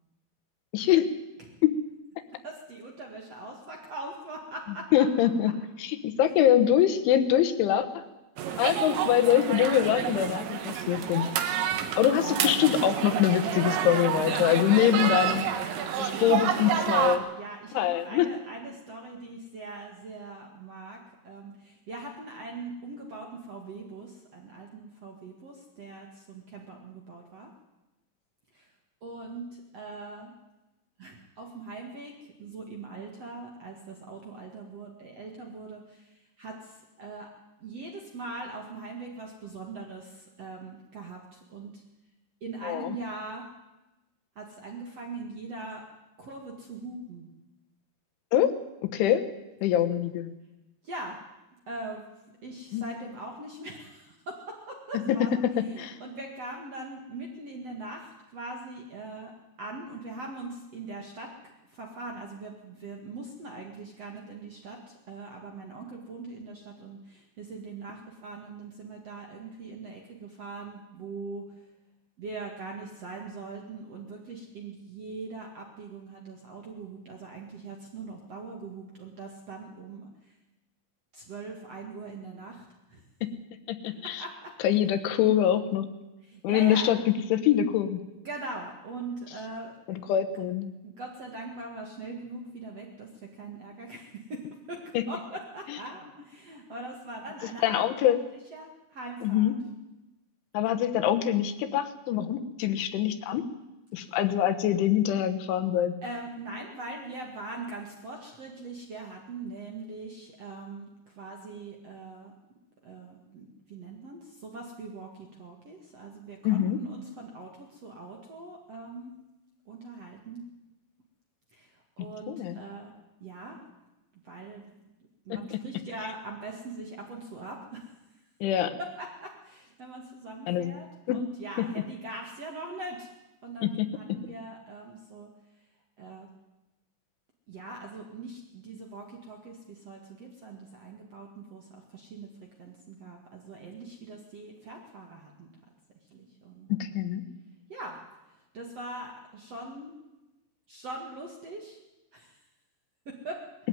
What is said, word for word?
Ich Dass die Unterwäsche ausverkauft war. Ich sage ja, wir haben durchgehend durchgelacht. Einfach weil solche dumme Sachen danach passiert sind. Aber du hast doch bestimmt auch noch 'ne witzige Story weiter, also neben deinem skurrilsten Fall Ja, ich habe noch Fall. eine eine Story, die ich sehr, sehr mag. Ähm, wir hatten einen umgebauten VW-Bus, einen alten VW-Bus, der zum Camper umgebaut war. Und äh, auf dem Heimweg, so im Alter, als das Auto alter wur äh, älter wurde, hat's äh, jedes Mal auf dem Heimweg was Besonderes ähm, gehabt. Und in einem Oh. Jahr hat es angefangen, in jeder Kurve zu hupen. Oh, okay. Habe ich auch noch nie gehört. Ja, äh, ich seitdem auch nicht mehr. Das war's. Und wir kamen dann mitten in der Nacht quasi äh, an und wir haben uns in der Stadt verfahren. Also wir, wir mussten eigentlich gar nicht in die Stadt, äh, aber mein Onkel wohnte in der Stadt und wir sind dem nachgefahren und dann sind wir da irgendwie in der Ecke gefahren, wo wir gar nicht sein sollten und wirklich in jeder Abbiegung hat das Auto gehupt. Also eigentlich hat es nur noch Dauer gehupt und das dann um zwölf, ein Uhr in der Nacht. Bei jeder Kurve auch noch. Und Ja, in der ja, Stadt gibt es ja viele Kurven genau. Und äh, und Kreuzungen. Gott sei Dank waren wir schnell genug wieder weg, dass wir keinen Ärger bekommen haben. Aber das war dann Hat sich eine dein Onkel abenteuerliche Heimfahrt. mhm. Aber hat sich dein Onkel nicht gedacht, so: „Warum guckt ihr mich ständig an?“ Also, als ihr dem hinterhergefahren seid? Ähm, nein, weil wir waren ganz fortschrittlich. Wir hatten nämlich ähm, quasi, äh, äh, wie nennt man es? Sowas wie Walkie-Talkies. Also wir konnten Mhm. uns von Auto zu Auto ähm, unterhalten. Und Okay. äh, ja, weil man spricht ja am besten sich ab und zu ab, Ja. wenn man Eine zusammenfährt. Und ja, Handy gab es ja noch nicht. Und dann hatten wir ähm, so, äh, ja, also nicht diese Walkie-Talkies, wie es heute so gibt, sondern diese eingebauten, wo es auch verschiedene Frequenzen gab. Also ähnlich wie das die Fernfahrer hatten tatsächlich. Und Okay. ja, das war schon, schon lustig.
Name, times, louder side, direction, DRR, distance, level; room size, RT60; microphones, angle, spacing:
voice 1, 0.7-1.1 1.6-1.7 4.9-5.5 5.8-8.0 8.6-11.3 12.0-15.5 16.0-17.2 17.8-18.3 42.6-43.0 48.3-48.5 48.9-49.2 49.6-50.3 52.7-52.8 55.1-55.2 55.8-56.0 83.8-84.2 84.6-85.9 86.4-87.0 87.3-88.0 89.9-90.7 95.0-95.1 97.6-98.2 99.2-99.5 100.5-103.4 103.9-106.0 116.5-116.8 122.3-122.6 125.3-125.4 128.4-128.8 130.5-130.7 131.1-131.2 131.6-131.7 133.6-133.9 146.8-147.2, left 11 dB, 90° left, 9 dB, 3.7 m, -24 dB
voice 2, 2.3-4.9 8.7-8.9 12.2-12.4 16.7-27.5 28.5-28.7 29.0-30.3 31.0-32.1 32.4-37.3 37.6-41.8 42.4-43.4 44.4-45.8 46.2-47.3 50.8-51.2 51.7-52.0 52.4-59.3 59.6-61.3 61.7-71.5 72.2-80.3 81.1-83.0 84.0-84.5 86.2-87.0 88.2-90.0 90.8-94.4 94.7-99.5 106.0-112.3 112.8-119.1 119.7-120.4 121.5-122.9 123.2-123.6 124.2-124.7 125.2-127.9 128.8-130.9 131.1-133.1 133.4-135.3 136.0-136.3 137.5-142.3 142.6-145.5 146.1-146.9 147.7-148.0 148.5-150.0 150.7-151.8 152.1-152.4 153.1-153.4, right 3 dB, 45° right, 1 dB, 2.4 m, -41 dB
sound 1, 8.4-17.2, right 9 dB, 80° right, 3.9 m, -29 dB
20.0 x 14.0 x 9.5 m, 1.0 s
omnidirectional pair, 5.3 m